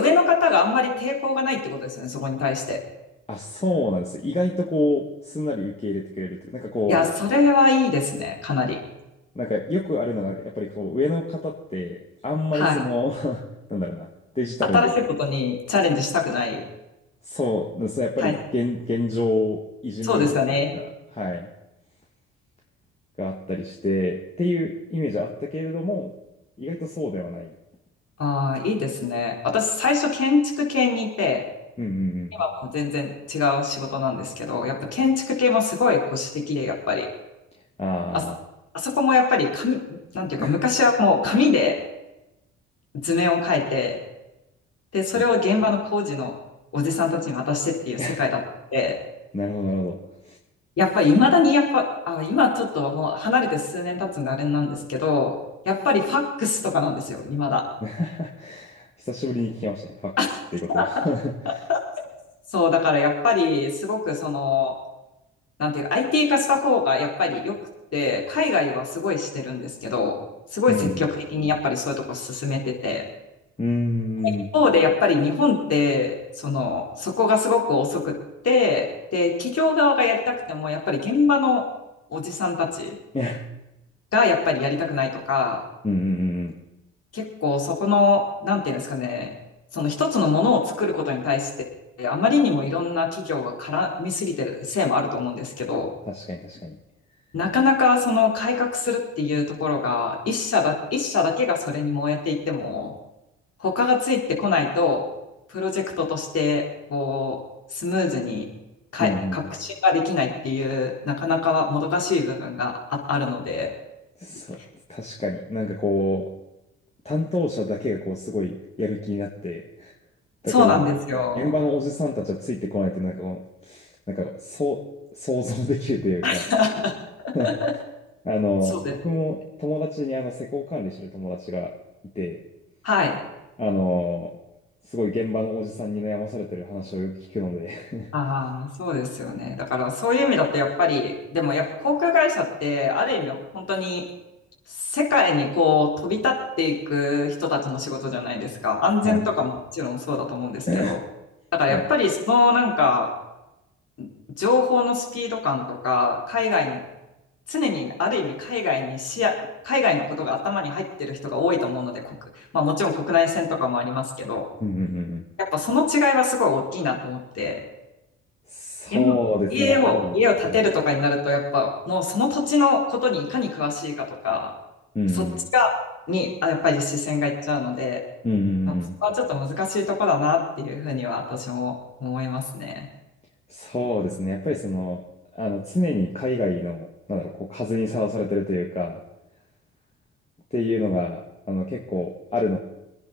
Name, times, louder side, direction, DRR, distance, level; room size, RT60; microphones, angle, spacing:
voice 1, 0.0-2.8 6.9-8.8 12.5-12.8 14.7-16.7 18.2-18.3 20.0-20.8 28.2-31.4 32.4-37.1 38.1-38.2 38.7-41.8 43.0-44.0 44.9-46.3 46.7-48.4 48.7-48.9 50.8-55.3 55.7-57.6 60.2-60.3 60.7-61.0 61.7-61.8 62.5-64.7 65.6-67.6 67.9-70.2 70.5-73.0 74.5-78.2 78.4-78.8 79.1-81.6 82.1-83.0 84.1-85.6 87.1-89.3 89.7-91.5 92.0-95.9 97.3-102.9 103.6-105.0 105.5-106.6 106.9-107.4 107.7-108.5 108.9-113.7 120.5-121.5 126.2-126.9 127.4-127.7 128.7-128.9 132.8-133.2 138.1-144.0 144.8-151.0 151.5-153.1 154.0-154.1 154.4-156.8 157.5-159.3 159.6-162.2 162.5-164.4 165.5-167.6 168.9-169.1 169.5-174.5 175.1-175.2 175.5-175.7 176.1-178.0 179.0-181.7 182.0-182.9, left 4 dB, 50° left, 0 dB, 4.3 m, -22 dB
voice 2, 3.3-7.0 9.4-13.4 13.7-14.1 14.3-14.8 17.2-20.3 20.7-21.5 23.2-26.1 26.6-27.5 31.8-32.3 37.8-38.4 40.4-40.5 45.2-45.3 48.0-48.2 49.3-50.0 50.2-50.4 57.8-60.2 60.5-61.6 70.7-71.0 73.6-74.5 83.1-83.5 85.8-86.5 96.1-96.8 109.0-109.5 114.2-114.6 114.9-116.3 117.0-119.9 120.4-120.8 121.3-124.8 125.1-126.4 127.3-127.5 128.2-131.7 132.1-132.4 133.6-134.3 134.9-138.1 149.0-149.2 150.7-151.0 151.7-151.9 164.6-165.2 168.5-170.2 174.9-175.5 178.2-179.0 183.5-185.0 185.3-189.0 190.5-192.6, left 2 dB, 20° left, 0 dB, 2.6 m, -27 dB
23.5 x 10.5 x 4.3 m, 0.91 s
hypercardioid pair, 55°, 31 cm